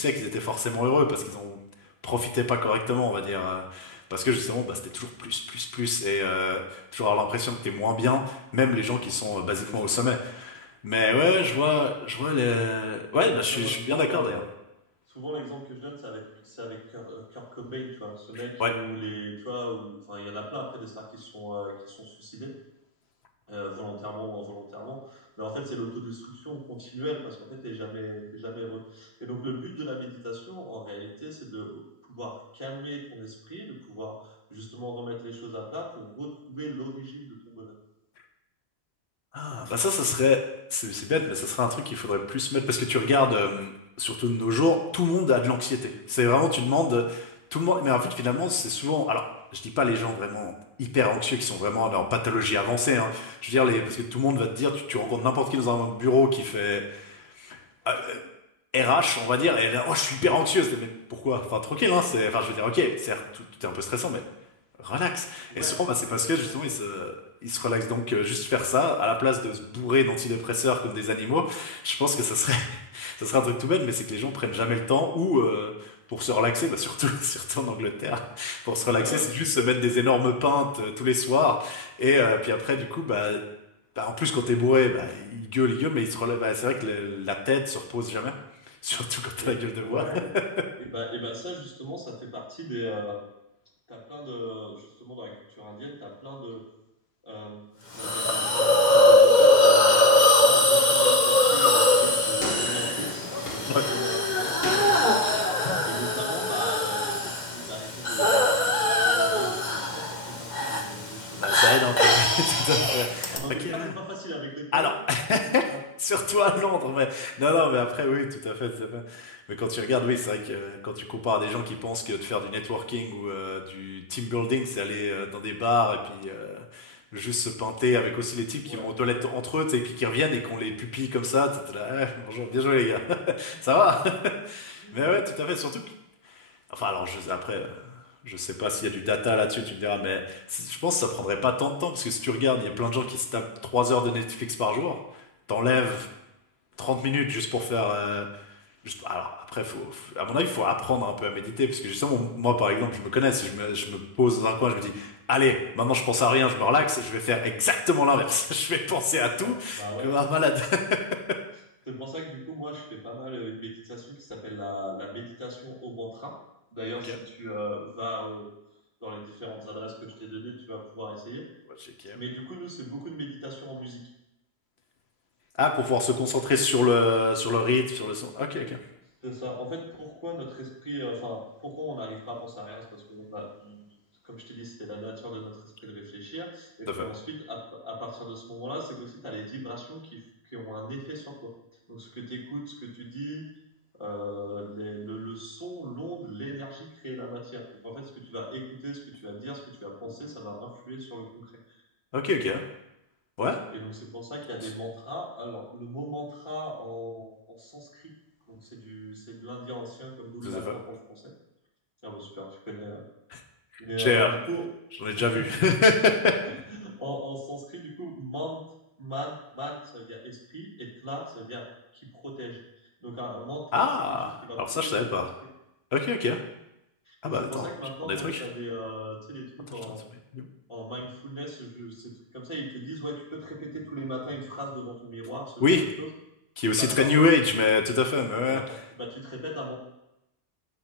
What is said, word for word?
sais qu'ils étaient forcément heureux parce qu'ils en profitaient pas correctement, on va dire. Parce que justement, bah, c'était toujours plus, plus, plus, et euh, toujours avoir l'impression que t'es moins bien, même les gens qui sont euh, basiquement au sommet. Mais ouais, je vois, je vois les... Ouais, bah, je suis, je suis bien d'accord d'ailleurs. Souvent, l'exemple que je donne, c'est avec, c'est avec Kurt, euh, Kurt Cobain, tu vois, ce mec Ouais, où les, tu vois, où- enfin, il y en a plein après des stars qui se sont, euh, qui se sont suicidés, euh, volontairement ou involontairement. Mais en fait, c'est l'autodestruction continuelle parce qu'en fait, t'es jamais, t'es jamais heureux. Et donc, le but de la méditation, en réalité, c'est de pouvoir calmer ton esprit, de pouvoir justement remettre les choses à plat pour retrouver l'origine de ton bonheur. ah, bah ça, ça serait... C'est c'est bête, mais ça serait un truc qu'il faudrait plus mettre, parce que tu regardes, euh, surtout de nos jours, tout le monde a de l'anxiété. C'est vraiment, tu demandes, euh, tout le monde... Mais en fait, finalement, c'est souvent... Alors, je dis pas les gens vraiment hyper anxieux qui sont vraiment dans leur pathologie avancée, hein. Je veux dire, les... parce que tout le monde va te dire, tu, tu rencontres n'importe qui dans un bureau qui fait euh, R H, on va dire, et là, oh, je suis hyper anxieux. Mais pourquoi? Enfin, tranquille, hein, c'est, enfin, je veux dire, ok, certes, tout, tout est un peu stressant, mais relax. Et Ouais. souvent, bah, c'est parce que justement, ils se, ils se relaxent. Donc, euh, juste faire ça, à la place de se bourrer d'antidépresseurs comme des animaux, je pense que ça serait, ça serait un truc tout bête, mais c'est que les gens prennent jamais le temps, ou euh, pour se relaxer, bah, surtout, surtout en Angleterre, pour se relaxer, c'est juste se mettre des énormes pintes euh, tous les soirs, et euh, puis après, du coup, bah, bah, en plus, quand t'es bourré, bah, il gueule, il gueule, mais il se relève. Bah, c'est vrai que le- la tête se repose jamais, surtout quand t'as la gueule de bois. Ouais. Et ben, et ben ça, justement, ça fait partie des. Euh, t'as plein de. Justement, dans la culture indienne, t'as plein de. Euh, comment dire, de pratiques de yoga, de, de visualisation et de prises de conscience Ouais. euh, du moment présent. Et notamment, bah, euh, il arrive de, de méditer aussi, ça, ça fait partie des, des choses. Bah, ça aide un peu. Tout à fait. En Ok, Angleterre, c'est ouais. pas facile avec les Alors, potes. surtout à Londres, mais non, non, mais après, oui, tout à fait, tout à fait. Mais quand tu regardes, oui, c'est vrai que euh, quand tu compares à des gens qui pensent que de faire du networking ou euh, du team building, c'est aller euh, dans des bars et puis euh, juste se pinter avec aussi les types qui vont Ouais. aux toilettes entre eux, tu sais, et puis qui reviennent et qui ont les pupilles comme ça, t'es là, eh, bonjour, bien joué les gars, ça va? Mais ouais, tout à fait, surtout que enfin, alors, je, après, euh, je sais pas s'il y a du data là-dessus, tu me diras, mais c'est- je pense que ça prendrait pas tant de temps, parce que si tu regardes, il y a plein de gens qui se tapent trois heures de Netflix par jour, t'enlèves trente minutes juste pour faire... euh, juste- alors, après, faut, faut- à mon avis, il faut apprendre un peu à méditer, parce que justement, moi, par exemple, je me connais, si je me, je me pose dans un coin, je me dis, allez, maintenant je pense à rien, je me relaxe, je vais faire exactement l'inverse. Je vais penser à tout Bah comme ouais. un malade. C'est pour ça que du coup, moi, je fais pas mal euh, une méditation qui s'appelle la, la méditation au mantra. D'ailleurs, Ok, si tu euh, vas euh, dans les différentes adresses que je t'ai données, tu vas pouvoir essayer. on va checker. Mais du coup, nous, c'est beaucoup de méditation en musique. Ah, pour pouvoir se concentrer sur le, sur le rythme, sur le son. Ok, ok. C'est ça. En fait, pourquoi notre esprit, euh, enfin, pourquoi on n'arrive pas à penser à rien, c'est parce que, bah, comme je t'ai dit, c'était la nature de notre esprit de réfléchir. Et Tout à puis fait. ensuite, à, à partir de ce moment-là, c'est qu'aussi tu as les vibrations qui, qui ont un effet sur toi. Donc, ce que tu écoutes, ce que tu dis, euh, les- le, le son, l'onde, l'énergie crée la matière. Donc, en fait, ce que tu vas écouter, ce que tu vas dire, ce que tu vas penser, ça va influer sur le concret. Ok, ok. Ouais. Et donc, c'est pour ça qu'il y a des mantras. Alors, le mot mantra en, en sanskrit, donc c'est du, c'est de l'indien ancien, comme nous Tout le à fait. mantra en français. Ah, bah, super, tu connais. euh. Mais J'ai, euh, euh, du coup, j'en ai déjà vu. en, en sanskrit, du coup, mant, man, man, ça veut dire esprit, et tla, ça veut dire qui protège. Donc, un, un mantra, c'est quelque chose Ah, qui va alors ça, je savais protéger l'esprit. pas. Ok, ok. Ah bah C'est pour ça attends, que j'apprends des maintenant, tu sais, trucs. t'as des, euh, tu sais, des trucs Attends, je en, en mindfulness, je- ces trucs comme ça, ils te disent, ouais, tu peux te répéter tous les matins une phrase devant ton miroir, ce genre de Oui, choses. qui est aussi Bah, très New Age, mais tout à fait. Mais ouais. bah, bah, tu te répètes avant.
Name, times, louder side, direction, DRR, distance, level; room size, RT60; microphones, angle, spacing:
voice 1, 0.0-1.6 2.0-14.4 18.6-18.7 39.3-40.4 40.7-43.7 44.0-49.2 49.5-50.5 50.8-58.2 58.7-64.2 64.8-67.2 67.4-83.4 84.0-88.3 88.8-90.0 103.7-103.8 111.4-113.4 113.6-113.9 114.7-115.6 116.0-134.0 134.5-135.8 136.7-145.0 145.5-146.1 146.8-148.3 148.8-161.0 167.1-167.2 172.0-172.2 175.6-178.8 186.9-187.0 202.1-202.6 203.4-203.6 210.4-210.7 214.0-214.3 215.0-216.3 223.7-225.3 225.9-226.4 227.2-227.7 228.0-228.4 230.3-230.5 235.6-235.8 236.6-238.6, left 4 dB, 85° left, 5 dB, 1.0 m, -26 dB
voice 2, 13.3-14.5 15.1-22.5 23.5-37.7 53.6-53.7 65.5-65.8 66.1-66.7 72.1-72.3 78.9-79.3 79.5-79.6 89.1-90.3 90.9-93.3 93.9-96.6 97.2-97.6 98.0-104.6 105.5-111.5 113.3-115.0 115.4-115.8 128.6-128.9 133.5-133.8 134.8-135.1 159.2-160.1 161.9-166.4 166.7-168.5 169.0-171.5 172.1-174.0 179.2-183.8 184.2-191.5 191.9-193.5 193.9-201.8 203.7-208.1 208.5-211.3 212.0-213.0 213.8-214.7 215.2-215.6 216.7-218.6 219.0-221.7 221.9-222.6 223.0-223.9 224.4-225.3 227.1-230.1 230.7-236.1 236.8-237.2 238.5-239.8, equal, 25° left, -5 dB, 2.1 m, -38 dB
Hiss, 98.0-113.4, left 2 dB, 45° left, 1.1 m, -22 dB
sound 1, 101.8-107.7, left 2 dB, 65° left, 1.6 m, -36 dB
8.3 x 4.0 x 5.8 m, 0.84 s
omnidirectional pair, 1.1 m